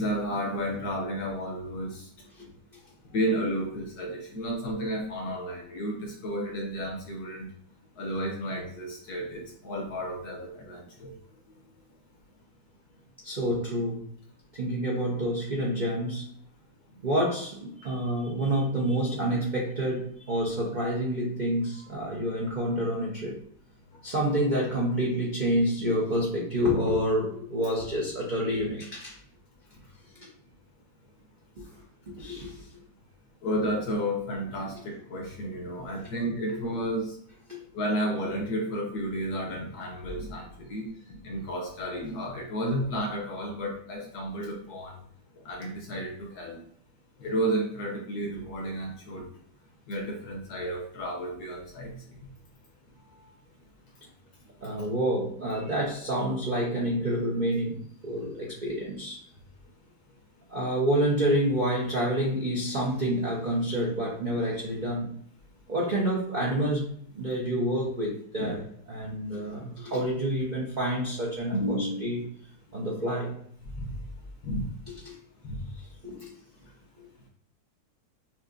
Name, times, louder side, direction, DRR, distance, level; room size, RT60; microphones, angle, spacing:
voice 1, 0.0-2.1 3.1-7.5 8.0-11.1 17.8-18.0 18.4-18.5 18.9-19.1 33.4-37.2 37.7-44.9 45.4-46.6 47.2-49.3 49.9-51.9 68.4-68.6 71.5-72.2 73.8-73.9 74.4-74.8 75.4-75.7, equal, 65° left, 0 dB, 1.1 m, -32 dB
voice 2, 13.2-14.1 14.5-16.3 17.0-23.4 24.0-29.2 31.6-32.6 37.5-37.6 53.2-53.3 54.6-59.2 60.5-65.1 65.7-66.9 67.1-72.2 72.7-73.3 75.0-75.2 76.0-76.3, equal, 65° right, -5 dB, 0.4 m, -28 dB
5.7 x 2.6 x 2.5 m, 0.63 s
omnidirectional pair, 2.2 m